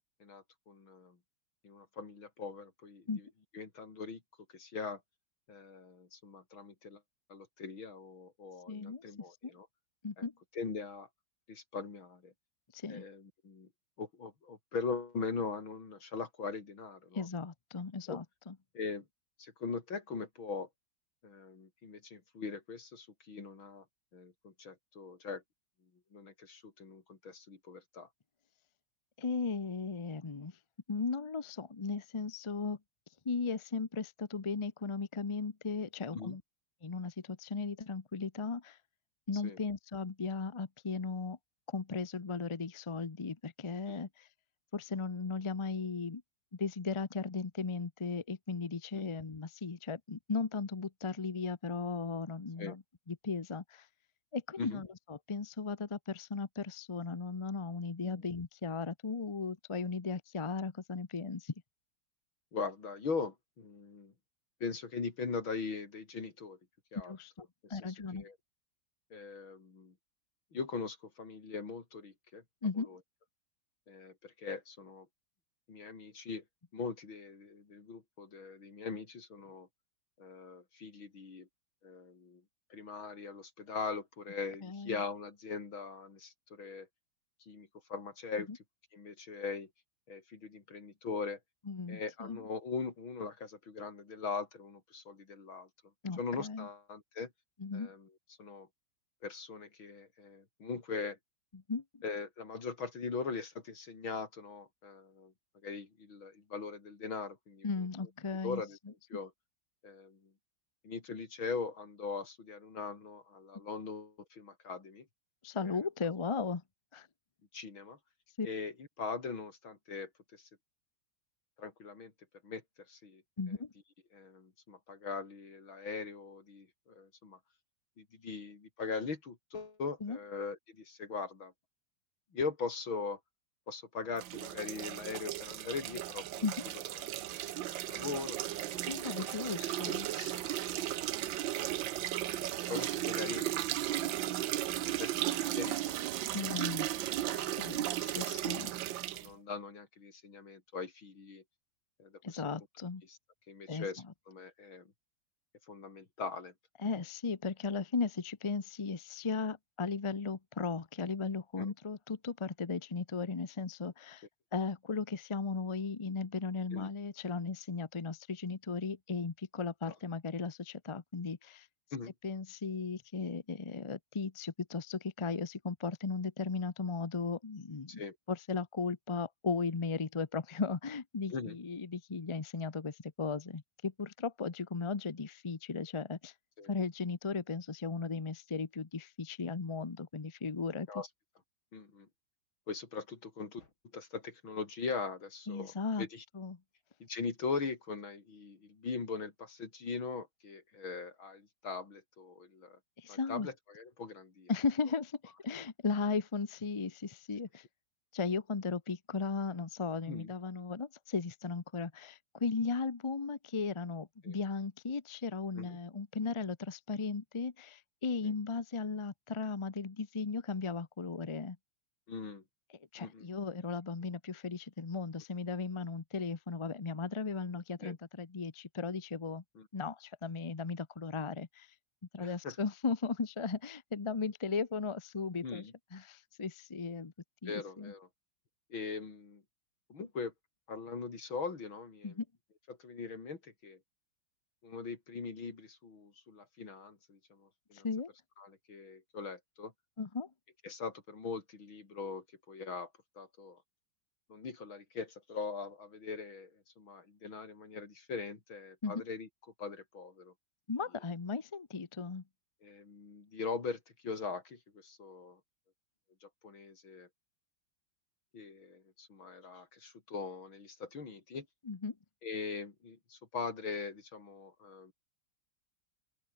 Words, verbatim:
è nato con in una famiglia povera, poi Mh. div diventando ricco, che sia, ehm, insomma tramite la la lotteria o o in Sì, altri sì, modi, sì. no, Mh-mh. ecco, tende a risparmiare, Sì. ehm, o o o perlomeno a non scialacquare il denaro, no, Esatto, ecco, esatto. ehm, secondo te come può, ehm, invece influire questo su chi non ha, ehm, il concetto cioè, mhmm, non è cresciuto in un contesto di povertà? Ehm, non lo so, nel senso, chi è sempre stato bene economicamente, cioè o Mh-mh. comunque in una situazione di tranquillità, non Sì. penso abbia appieno compreso il valore dei soldi, Mh. perché forse non non li ha mai desiderati ardentemente e quindi Mh. dice: "Ma sì, cioè, mhmm, non tanto buttarli via, però non Sì. non gli pesa." E quindi Mh-mh. non lo so, penso vada da persona a persona, non non ho un'idea Mh. ben chiara. Tu tu hai un'idea chiara? Cosa ne pensi? Guarda, io, mhmm, penso che dipenda dai dai genitori più che Giusto, altro, nel hai senso ragione. che, ehm, io conosco famiglie molto ricche a Mh-mh. Bologna, ehm, perché sono miei amici, molti de de del gruppo de dei miei amici sono, ehm, figli di, ehm, primari all'ospedale, oppure di chi Okay. ha un'azienda nel settore chimico, Mh-mh. farmaceutico, chi invece è i è figlio di imprenditore, Mh, e sì. hanno un uno la casa più grande dell'altro e uno più soldi dell'altro. Okay. Ciononostante, Mh-mh. ehm, sono persone che, ehm, comunque, Mh-mh. ehm, la maggior parte di loro gli è stato insegnato, no, ehm, magari il il valore del denaro, quindi u Mh, uno di okay, loro ad sì, sì. esempio, ehm, finito il liceo andò a studiare un anno alla London Film Academy, ehm, Salute, wow. in cinema, Sì. e il padre nonostante potesse tranquillamente permettersi, ehm, Mh-mh. di, ehm, insomma pagargli l'aereo, di, ehm, insomma di di di di pagargli tutto, Sì. ehm, gli disse: "Guarda, io posso posso pagarti magari l'aereo per andare lì, però poi tu Mh-mh. dovrai trovare un lavoro, dovrai avere Eh, giusto. soldi che magari potresti spendere, no, Mh. Sì, sì. non danno neanche l'insegnamento ai figli, ehm, da questo punto di Esatto, vista, che invece secondo esatto. me è è fondamentale. Eh sì, perché alla fine se ci pensi sia a livello pro che a livello Mh. contro, tutto parte dai genitori, nel senso, Sì. ehm, quello che siamo noi, i nel bene o nel Mh. male, ce l'hanno insegnato i nostri genitori e in piccola parte Esatto. magari la società. Quindi Mh-mh. se pensi che, ehm, Tizio piuttosto che Caio si comporta in un determinato modo, mhmm, Sì. forse la colpa o il merito è proprio di Mh-mh. chi di chi gli ha insegnato queste cose, che purtroppo oggi come oggi è difficile, cioè Sì. fare il genitore penso sia uno dei mestieri più difficili al mondo, quindi figurati. Caspita. Mh-mh. Poi soprattutto con tutta 'sta tecnologia adesso vedi Esatto. i genitori con i il bimbo nel passeggino che, ehm, ha il tablet o il no, il Esatto. tablet magari è un po' grandino, però lo smartphone. L'iPhone, sì, sì, sì. Sì. Cioè io quando ero piccola, non so, mi mi Mh-mh. davano non so se esistono ancora, quegli album che erano Sì. bianchi, c'era un Mh-mh. un pennarello trasparente e Sì. in base alla trama del disegno cambiava colore. Mh. E cioè Mh-mh. io ero la bambina più felice del mondo. Se mi davi in mano un telefono, vabbè, mia madre aveva il Nokia Sì. trentatré dieci, però dicevo: Mh. "No, cioè dammi dammi da colorare." Mentre adesso cioè, e dammi il telefono subito, Mh. cioè sì, sì, è Vero, bruttissimo. vero. Ehm, comunque parlando di soldi, no, mi è mi Mh-mh. hai fatto venire in mente che uno dei primi libri su sulla finanza, diciamo, su Sì. finanza personale che che ho letto, Ah-ah. e che è stato per molti il libro che poi ha portato, non dico alla ricchezza, però a a vedere, insomma, il denaro in maniera differente, è Mh-mh. Padre ricco, padre povero Ma di dai, mai sentito. ehm, di Robert Kiyosaki, che è questo, ehm, giapponese che insomma era cresciuto negli Stati Uniti, Mh-mh. e il suo padre diciamo, ehm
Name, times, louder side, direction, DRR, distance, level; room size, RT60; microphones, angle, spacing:
voice 1, 0.2-1.2 1.6-3.3 3.5-4.2 4.5-5.0 5.5-7.0 7.3-9.7 10.2-10.3 10.6-11.1 11.5-12.3 12.9-13.7 14.0-17.3 18.1-18.2 18.7-19.0 19.4-20.7 21.2-23.8 24.1-25.4 26.1-28.1 36.1-36.4 39.4-39.6 43.9-44.1 48.9-49.1 52.6-52.8 54.6-54.8 58.0-58.3 62.5-64.1 64.6-66.6 66.9-67.1 67.6-68.4 69.1-69.9 70.5-72.4 72.8-73.0 73.9-75.1 75.7-76.4 76.7-79.7 80.2-81.5 81.8-82.4 82.7-86.9 87.4-88.5 88.9-89.7 90.1-91.4 91.9-95.7 96.2-97.3 97.7-98.1 98.4-98.7 99.2-101.2 102.0-105.3 105.6-107.9 108.4-108.8 109.1-109.3 109.8-110.3 110.8-115.1 115.6-115.8 117.5-118.0 118.4-120.5 121.6-122.1 122.4-122.6 122.9-123.2 124.1-127.4 128.0-131.5 132.3-133.2 133.7-136.5 137.0-137.1 137.8-138.8 139.4-139.6 139.9-141.4 142.4-143.4 143.8-146.5 147.1-148.0 149.1-151.4 152.0-152.4 153.1-153.2 153.5-154.9 155.7-156.5 161.6-161.7 166.7-166.9 171.9-172.1 177.9-178.2 181.3-181.6 186.6-186.7 190.9-191.1 191.7-192.1 192.7-193.7 193.9-196.2 197.0-202.8 203.1-204.5 210.1-210.3 214.2-214.4 215.5-215.8 218.2-218.3 222.1-222.4 223.0-223.3 227.8-227.9 229.6-229.7 232.2-232.6 235.4-235.7 237.5-238.1 238.7-239.4 239.9-240.3 240.7-242.2 242.7-243.8 244.6-247.9 248.4-249.7 250.6-252.9 253.2-253.6 254.3-256.5 256.8-259.3 259.6-260.3 262.6-265.4 266.2-267.1 268.3-271.5 272.2-274.9, left 5 dB, 80° left, 4.2 m, -41 dB
voice 2, 8.7-9.0 9.4-9.5 10.0-10.3 12.7-13.0 17.1-18.5 29.2-30.5 30.9-32.8 33.2-36.4 36.8-38.8 39.3-41.4 41.7-44.3 44.7-46.2 46.5-53.9 54.3-61.5 67.0-68.2 72.6-72.9 84.6-85.0 88.5-88.6 91.7-92.4 96.0-96.7 97.6-97.9 101.5-102.0 107.6-108.6 115.4-116.6 116.9-117.1 118.4-118.5 123.4-123.7 130.0-130.2 136.4-136.6 138.8-140.1 146.3-146.9 147.6-148.7 152.2-153.0 153.7-153.9 156.8-164.2 164.5-171.7 172.2-178.0 178.3-186.3 186.7-190.9 195.5-196.1 196.3-196.6 203.0-203.5 204.5-207.6 208.1-221.6 222.9-229.4 229.7-231.7 232.1-235.6 235.9-237.1 237.4-237.9 242.0-242.2 247.8-248.1 250.0-250.3 258.8-259.0 260.7-262.2 271.6-271.9, left 4 dB, 30° left, 0.5 m, -36 dB
sound 1, 134.2-149.3, right 13 dB, 75° right, 1.5 m, -35 dB
open air
omnidirectional pair, 2.2 m